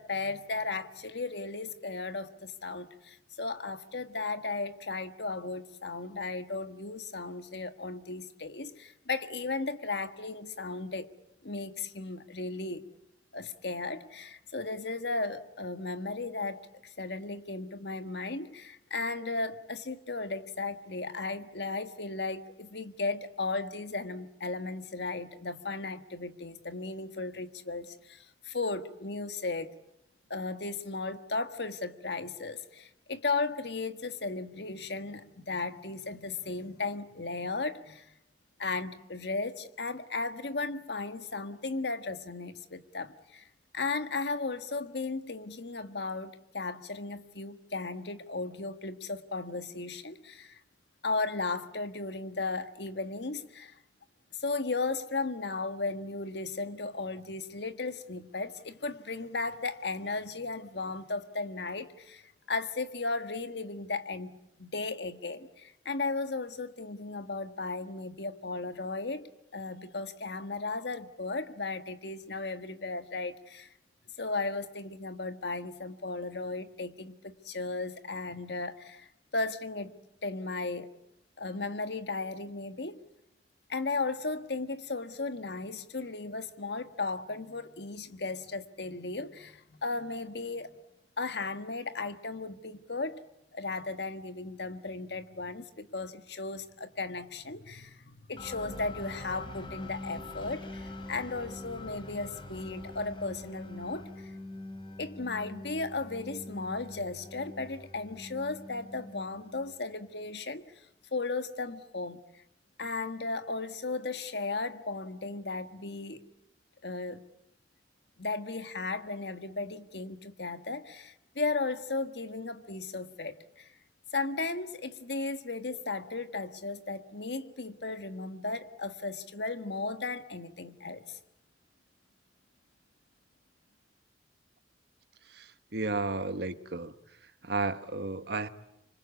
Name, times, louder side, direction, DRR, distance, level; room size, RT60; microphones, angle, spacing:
voice 1, 0.0-11.1 11.4-12.8 13.3-29.7 30.3-38.1 38.6-43.4 43.7-50.6 51.0-53.8 54.4-69.3 69.5-73.7 74.2-79.1 79.3-79.9 80.2-80.9 81.4-83.0 83.7-90.7 91.2-93.2 93.5-104.3 105.0-110.8 111.1-112.2 112.8-116.2 116.8-117.2 118.2-123.7 124.1-131.2, left 3 dB, 65° left, 10 dB, 1.5 m, -35 dB
sound 1, 98.4-110.1, left 2 dB, 30° left, 3.2 m, -44 dB
voice 2, 135.3-136.9 137.4-138.5, right 3 dB, 65° right, 11 dB, 1.3 m, -33 dB
26.0 x 25.5 x 8.4 m, 0.84 s
head